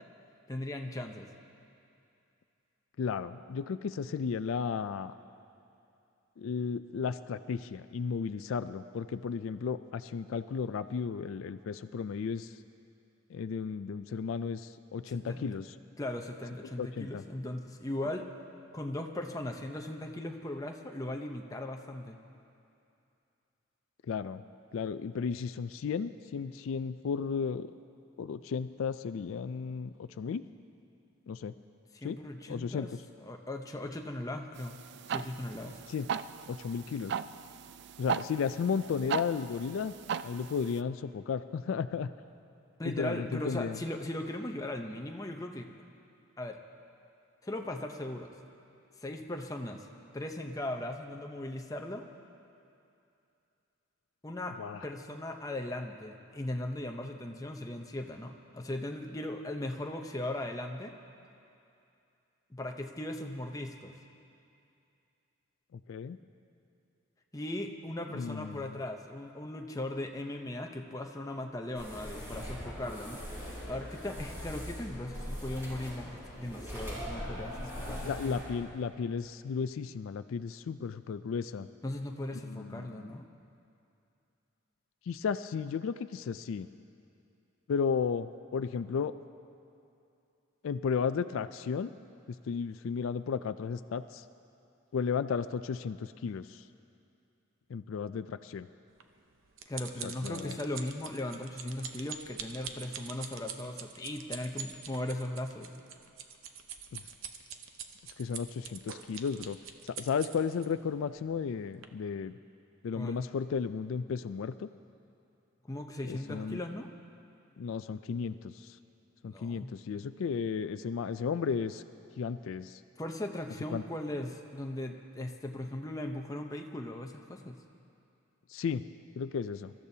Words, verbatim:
tendrían chances. Claro, yo creo que esa sería la, l- la estrategia, inmovilizarlo, porque por ejemplo, hace un cálculo rápido, el, el peso promedio es, eh, de un, de un ser humano es ochenta setenta. kilos, Claro, setenta setenta ochenta kilos. ochenta. Entonces, igual con dos personas, ciento sesenta kilos por brazo, lo va a limitar bastante. Claro, claro, y- pero ¿y si son cien, cien, cien por, eh, por ochenta serían ocho mil? No sé, cien ¿sí? por ochenta, Ochocientos. ocho toneladas, creo. Sí, ocho toneladas. Sí, ocho mil kilos. O sea, si le hacen montonera al gorila, ahí lo podrían sofocar. Literal, Literalmente pero o sea, podrían. si lo, si lo queremos llevar al mínimo, yo creo que, a ver, solo para estar seguros, seis personas, tres en cada brazo intentando movilizarlo, una Guau. persona adelante intentando llamar su atención serían siete, ¿no? O sea, yo ten- quiero el mejor boxeador adelante para que esquive sus mordiscos. Ok. Y una persona por Mm, atrás, un, un luchador de M M A que pueda hacer una mataleón o algo para sofocarlo, ¿no? A ver, ¿qué tan, es claro, ¿qué tan grueso se puede un gorila? Demasiado, no podría sofocarlo. La, la piel, la piel es gruesísima, la piel es súper, súper gruesa. Entonces no podría sofocarlo, Mm, ¿no? quizás sí, yo creo que quizás sí, pero, por ejemplo, en pruebas de tracción, estoy, estoy mirando por acá otras stats, puede levantar hasta ochocientos kilos en pruebas de tracción. Claro, O pero sea, no creo que sea como, lo mismo levantar ochocientos kilos que tener tres humanos abrazados a ti y tener que mover esos brazos. uf, es que son ochocientos kilos, bro. Sa- ¿Sabes cuál es el récord máximo de, de- del hombre más ¿Cuál? fuerte del mundo en peso muerto? ¿Cómo que Eh, seiscientos son, kilos, no? no, son quinientos. Son No. quinientos. Y eso que ese, ma- ese hombre es gigante, es, Fuerza de no sé tracción, cuánto. ¿cuál es? Donde, este, por ejemplo, la empujar un vehículo o esas cosas. Sí, creo que es eso.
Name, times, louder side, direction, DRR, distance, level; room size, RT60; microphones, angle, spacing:
voice 1, 0.5-1.3 15.0-15.5 16.0-18.3 18.7-22.2 31.9-32.9 33.2-34.8 35.1-35.8 42.8-45.7 46.4-46.6 47.4-48.3 49.0-52.1 54.2-54.6 54.8-60.9 62.5-64.0 67.3-73.2 73.7-78.4 81.8-83.3 99.7-105.7 112.9-113.3 115.7-116.9 119.2-119.7 123.0-127.6, left 1 dB, 15° left, 3 dB, 0.7 m, -38 dB
voice 2, 3.0-5.1 6.4-12.5 13.3-15.7 16.8-17.2 24.1-24.4 24.7-27.7 28.2-30.4 31.3-31.5 32.0-32.2 32.5-33.0 35.9-36.1 36.5-37.1 38.0-39.9 40.2-42.1 42.9-43.8 54.6-54.9 65.9-66.2 68.1-68.7 77.9-81.7 82.4-83.1 85.1-86.7 87.7-89.1 90.6-91.9 92.4-94.2 94.9-96.6 97.7-98.7 100.0-100.6 106.9-107.0 108.2-109.6 109.8-112.3 112.8-114.7 116.0-116.6 117.6-118.8 119.2-121.8 122.2-122.8 123.7-123.8 128.5-128.8 129.2-129.7, left 6 dB, 75° left, 12 dB, 0.3 m, -34 dB
sound 1, 34.6-40.8, right 7 dB, 55° right, 0.3 m, -38 dB
sound 2, 71.8-78.6, equal, 15° right, 4.3 m, -41 dB
sound 3, 99.0-110.7 111.3-111.5 111.8-111.9, right 8 dB, 70° right, 0.8 m, -44 dB
25.5 x 13.5 x 2.8 m, 2.6 s
head